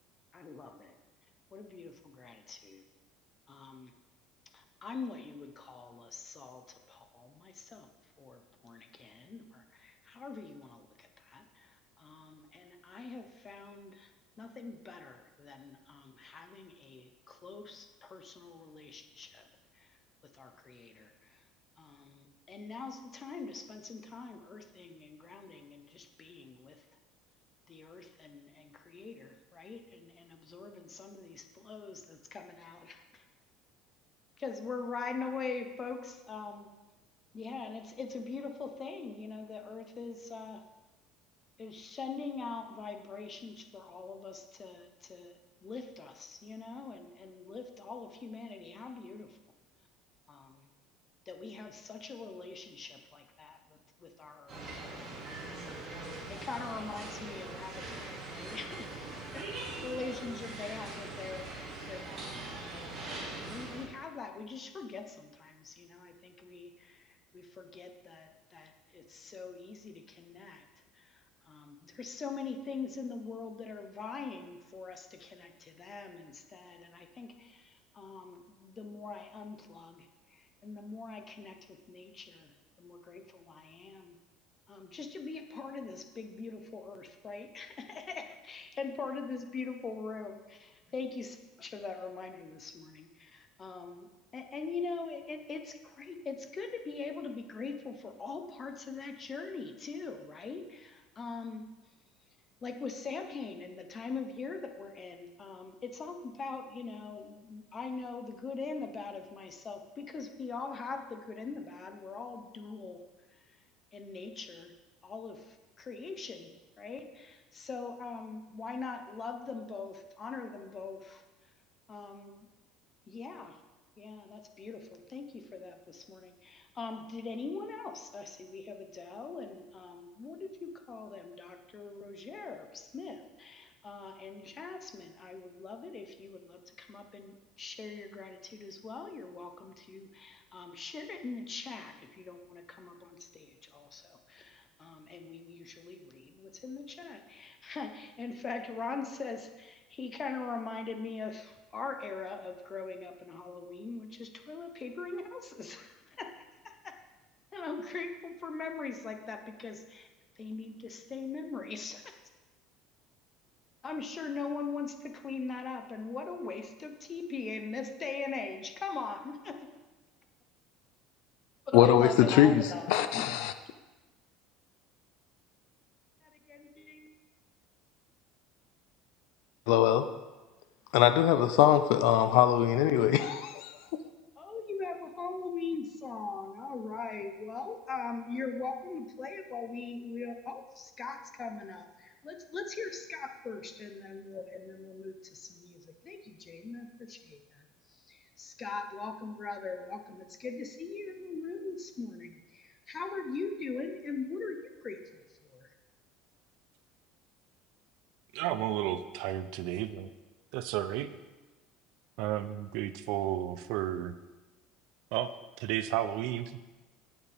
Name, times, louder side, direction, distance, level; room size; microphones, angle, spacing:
voice 1, 0.3-0.9 1.5-2.8 3.5-3.9 4.5-7.9 8.2-14.1 14.4-19.4 19.7-20.0 20.3-21.4 21.8-26.8 27.7-33.2 34.4-36.7 37.3-40.6 41.6-49.4 50.3-50.7 51.3-55.8 56.3-67.1 67.3-70.6 70.9-82.5 82.8-84.2 84.7-101.7 102.6-113.0 113.5-113.6 113.9-114.7 115.0-116.5 116.8-121.2 121.9-122.5 123.1-123.6 124.0-157.0 157.5-160.1 160.4-162.2 163.8-169.7 171.7-173.2 176.2-177.1 184.4-205.7, left 4 dB, 20° left, 0.8 m, -42 dB
sound 1, 54.5-63.8, right 2 dB, 25° right, 4.6 m, -42 dB
voice 2, 171.7-172.6 172.9-173.5 179.7-180.1 180.9-183.8, left 12 dB, 80° left, 0.5 m, -23 dB
voice 3, 208.3-210.1 210.5-211.1 212.2-214.1 215.1-215.3 215.6-216.5, right 12 dB, 65° right, 0.5 m, -32 dB
19.0 x 7.2 x 3.5 m
cardioid pair, 180°, 0 cm